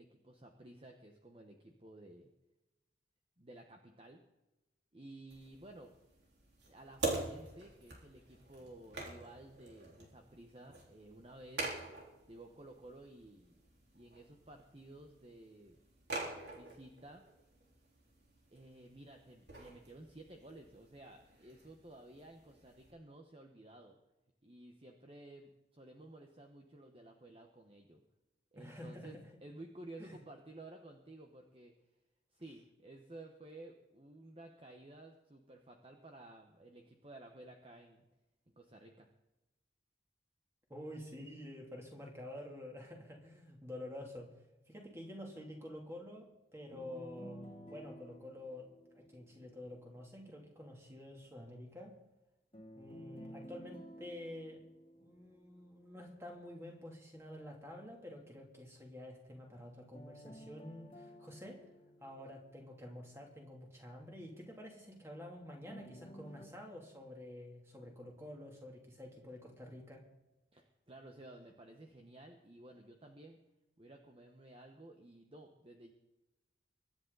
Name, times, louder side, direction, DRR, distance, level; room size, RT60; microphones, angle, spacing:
voice 1, 0.0-2.3 3.4-4.2 4.9-5.9 6.6-11.7 12.3-13.6 13.9-15.8 16.5-17.2 18.5-24.0 24.4-28.0 28.5-31.7 32.3-38.0 38.6-39.1 70.5-73.4 73.8-75.9, right 1 dB, 30° right, 3 dB, 1.1 m, -54 dB
sound 1, 5.3-22.9, right 2 dB, 70° right, 4.3 m, -46 dB
voice 2, 28.6-29.1 30.0-30.2 40.7-44.3 44.7-52.0 52.8-54.6 54.9-61.6 62.0-70.0, left 1 dB, 15° right, 0 dB, 3.0 m, -49 dB
sound 2, 46.7-49.8 52.5-55.8 59.9-63.0 65.7-66.5, equal, 30° left, 2.2 m, -54 dB
24.0 x 10.5 x 4.1 m, 0.99 s
head